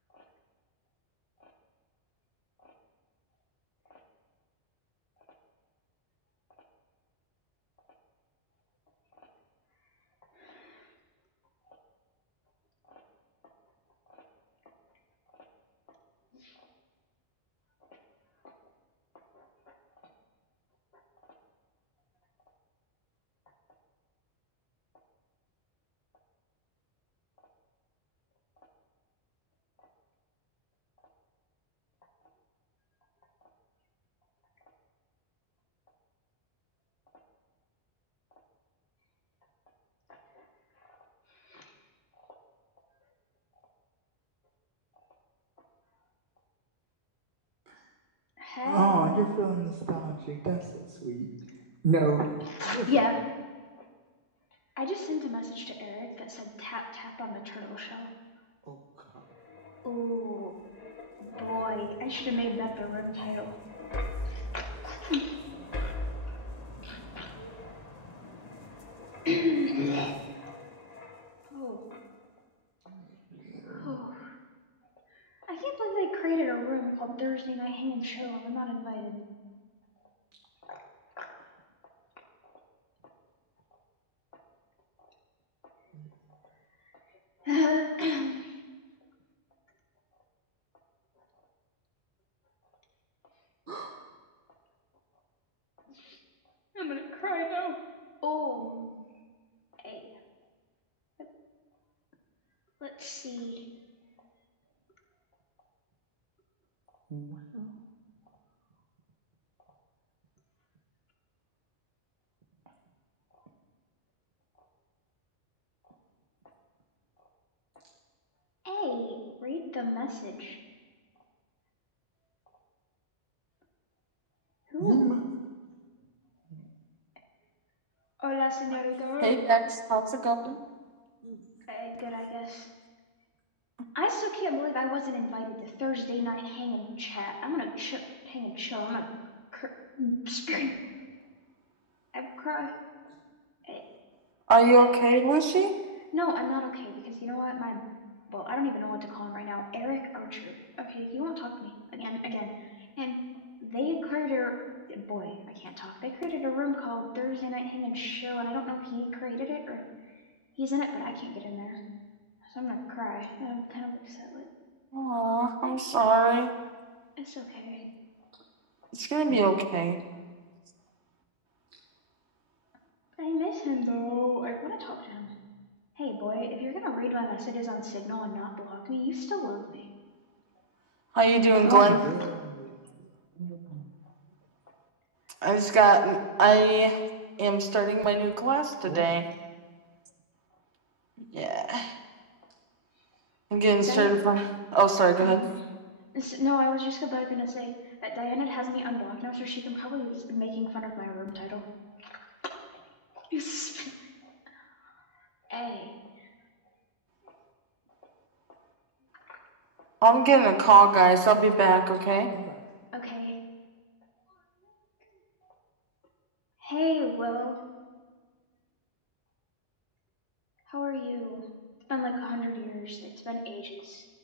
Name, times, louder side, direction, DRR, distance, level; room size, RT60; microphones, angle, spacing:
voice 1, 10.4-10.9 12.9-13.0 16.3-16.6 19.3-19.7 40.1-40.4 40.9-41.0 41.4-41.7 48.4-49.3 52.5-53.2 53.7-53.8 54.8-58.1 59.8-60.5 61.2-63.5 64.3-65.3 65.7-65.9 66.3-66.4 66.8-67.5 69.2-70.1 71.4-71.8 73.7-74.4 75.1-79.2 80.7-80.8 81.2-81.3 87.4-88.6 95.9-96.2 96.7-97.8 98.2-98.7 99.8-100.1 102.8-103.6 118.6-120.6 124.7-125.0 128.2-129.4 131.7-132.7 133.9-139.0 139.5-139.7 140.0-140.7 142.1-142.7 143.7-143.8 144.8-145.0 146.1-147.8 148.3-153.2 153.6-154.5 154.9-160.1 160.6-161.8 162.4-164.5 165.6-165.8 167.2-167.8 173.2-175.3 176.0-179.9 181.5-181.7 193.8-194.1 195.2-195.7 196.1-201.6 202.0-202.2 202.7-202.8 203.1-206.3 207.2-207.3 209.3-209.4 212.9-213.4 215.0-215.1 216.6-217.6 220.7-221.5 221.9-224.0, left 2 dB, 60° left, 1 dB, 2.4 m, -33 dB
voice 2, 48.6-51.3 51.8-52.3 52.7-53.0 58.7-58.8 59.1-59.2 72.9-73.1 73.3-73.9 85.9-86.1 93.7-93.9 98.6-99.0 107.1-107.7 124.8-125.2 126.5-126.6 131.2-131.4 169.3-169.5 181.6-182.8 188.9-189.1 212.3-212.6, right 3 dB, 45° right, 0 dB, 1.4 m, -29 dB
sound 1, 59.2-71.5 71.9-72.1, left 1 dB, 35° left, 1.5 m, -41 dB
voice 3, 129.2-129.6 129.9-130.6 144.5-145.7 164.9-166.5 168.9-170.0 181.1-182.0 183.4-183.8 185.4-187.0 187.4-189.2 191.3-191.9 193.5-194.4 194.7-195.5 210.0-212.3, right 4 dB, 70° right, 7 dB, 1.4 m, -22 dB
23.0 x 15.0 x 3.7 m, 1.4 s
omnidirectional pair, 1.2 m